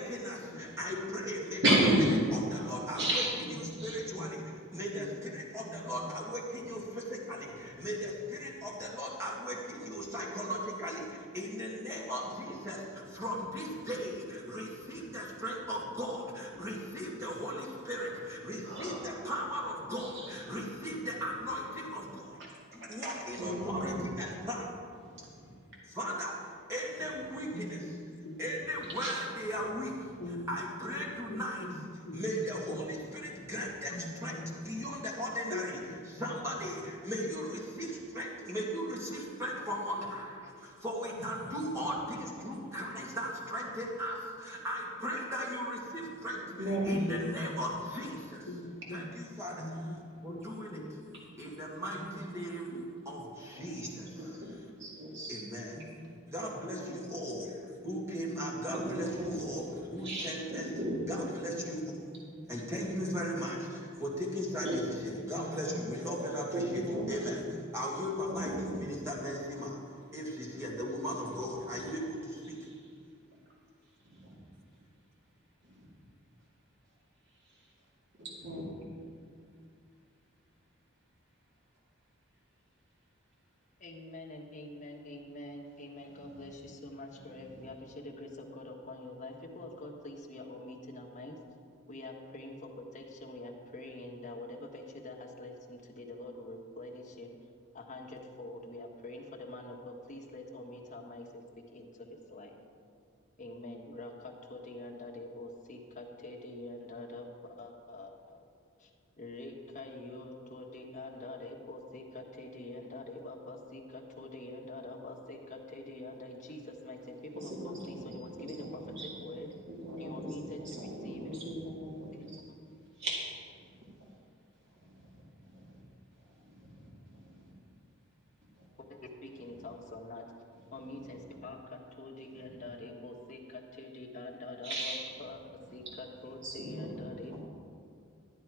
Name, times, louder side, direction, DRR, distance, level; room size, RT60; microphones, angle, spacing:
voice 1, 0.0-1.6 2.3-3.2 3.6-4.4 4.7-24.7 25.9-26.3 26.7-27.8 28.4-30.1 30.5-31.7 32.1-34.4 34.6-48.5 48.9-49.7 50.2-50.8 51.4-52.7 53.1-54.4 55.3-55.8 56.3-60.7 61.1-61.8 62.5-67.4 67.7-69.8 70.1-72.5, equal, 15° right, -3 dB, 2.1 m, -38 dB
voice 2, 1.6-2.2 2.5-2.7 3.0-3.3 3.7-4.0 8.6-8.7 17.9-18.1 18.6-19.0 20.0-20.3 22.8-24.0 24.4-24.5 25.0-25.5 27.3-27.4 29.0-29.1 33.4-33.5 40.6-40.7 42.4-42.5 46.6-47.0 51.1-51.5 53.5-53.7 54.2-55.4 58.7-59.4 60.0-60.9 64.6-65.3 66.5-67.1 68.3-68.8 74.1-74.4 75.6-75.9 78.2-78.6 117.4-118.1 118.4-119.1 119.7-120.4 120.6-122.3 123.0-123.3 124.8-124.9 125.5-125.8 126.4-127.4 128.5-128.7 134.6-135.0 136.4-136.9 137.3-137.4, right 1 dB, 60° right, -4 dB, 2.3 m, -34 dB
voice 3, 3.4-3.8 4.2-4.3 4.9-6.2 16.5-16.7 27.5-27.9 28.2-28.4 29.0-29.1 30.2-30.6 31.3-32.4 32.7-32.8 33.9-34.5 35.5-35.7 36.2-36.5 46.9-47.6 48.5-49.1 49.6-50.0 50.2-51.0 51.9-52.2 52.7-52.9 55.7-56.1 56.8-57.0 58.2-58.6 59.3-59.5 60.9-62.5 62.9-63.1 65.3-66.0 67.4-67.6, left 1 dB, 80° left, 2 dB, 1.3 m, -43 dB
voice 4, 83.8-91.4 91.9-97.3 97.7-102.6 103.4-108.5 108.8-108.9 109.2-119.5 120.0-121.4 122.1-122.6 123.7-123.8 128.8-130.3 130.7-137.4, left 2 dB, 40° left, -1 dB, 1.4 m, -45 dB
12.5 x 9.2 x 4.7 m, 2.3 s
head